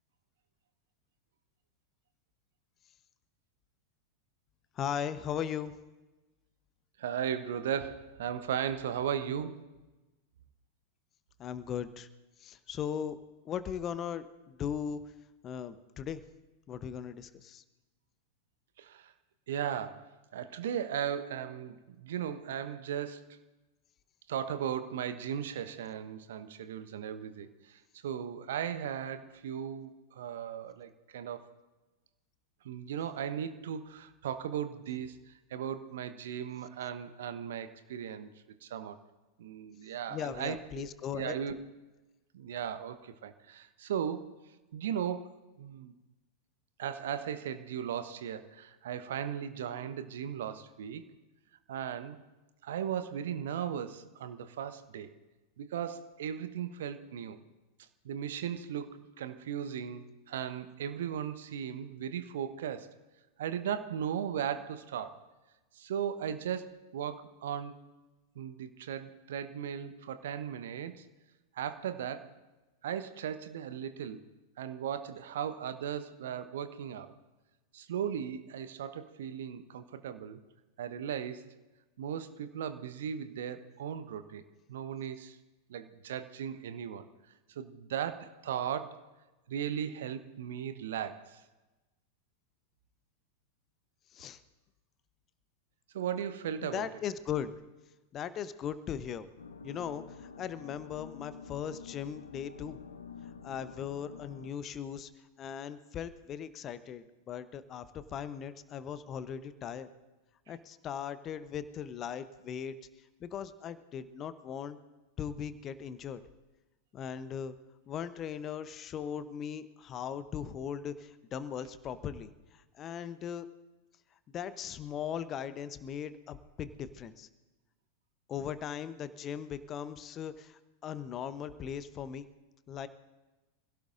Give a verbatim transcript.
Hi, how are you? Hi, brother. I'm fine. So, how are you? I'm good. So, what we gonna do uh, today? What we gonna discuss? Yeah. Uh, today, I am. You know, I'm just thought about my gym sessions and schedules and everything. So, I had few uh, like kind of Mm, you know, I need to talk about this about my gym and and my experience with someone. Mm, yeah, Yeah, I yeah. Please go yeah I ahead. will, yeah, okay, fine. So you know, mm, as as I said you last year, I finally joined the gym last week, and I was very nervous on the first day because everything felt new. The machines looked confusing and everyone seemed very focused. I did not know where to start. So I just walked on the tread- treadmill for ten minutes. After that, I stretched a little and watched how others were working out. Slowly, I started feeling comfortable. I realized most people are busy with their own routine. No one is like judging anyone. So that thought really helped me relax. So what do you felt about That it? is good. That is good to hear. You know, I remember my first gym day too. I wore a new shoes and felt very excited, but after five minutes I was already tired. I started with light weights because I did not want to be get injured. And uh, one trainer showed me how to hold dumbbells properly, and uh, that small guidance made a big difference. Over time the gym becomes uh, a normal place for me, like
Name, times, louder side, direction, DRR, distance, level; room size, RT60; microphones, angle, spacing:
voice 1, 4.7-5.8 11.4-12.1 12.4-13.2 13.4-15.0 15.4-16.2 16.7-17.6 40.1-41.4 94.1-94.4 96.7-97.6 98.1-99.3 99.6-102.8 103.4-105.1 105.4-109.9 110.5-112.7 113.2-114.8 115.2-116.2 116.9-117.5 117.9-123.5 124.3-127.3 128.3-132.3 132.7-132.9, left 8 dB, 30° left, 13 dB, 0.8 m, -38 dB
voice 2, 7.0-9.6 18.8-19.1 19.5-23.4 24.3-31.4 32.6-35.2 35.5-38.3 38.6-39.0 39.4-41.5 42.3-44.3 44.7-45.9 46.8-51.0 51.7-52.2 52.6-55.1 55.6-57.4 58.0-62.9 63.4-65.2 65.7-67.7 68.3-71.0 71.5-72.3 72.8-74.2 74.6-77.1 77.7-80.4 80.8-81.5 82.0-85.4 85.7-87.1 87.5-89.0 89.5-91.4 95.9-96.9, right 9 dB, 60° right, 10 dB, 0.9 m, -37 dB
sound 1, 99.4-104.5, left 6 dB, 70° left, 0.7 m, -48 dB
27.0 x 16.5 x 2.6 m, 1.1 s
figure-of-eight pair, 90°, 0 cm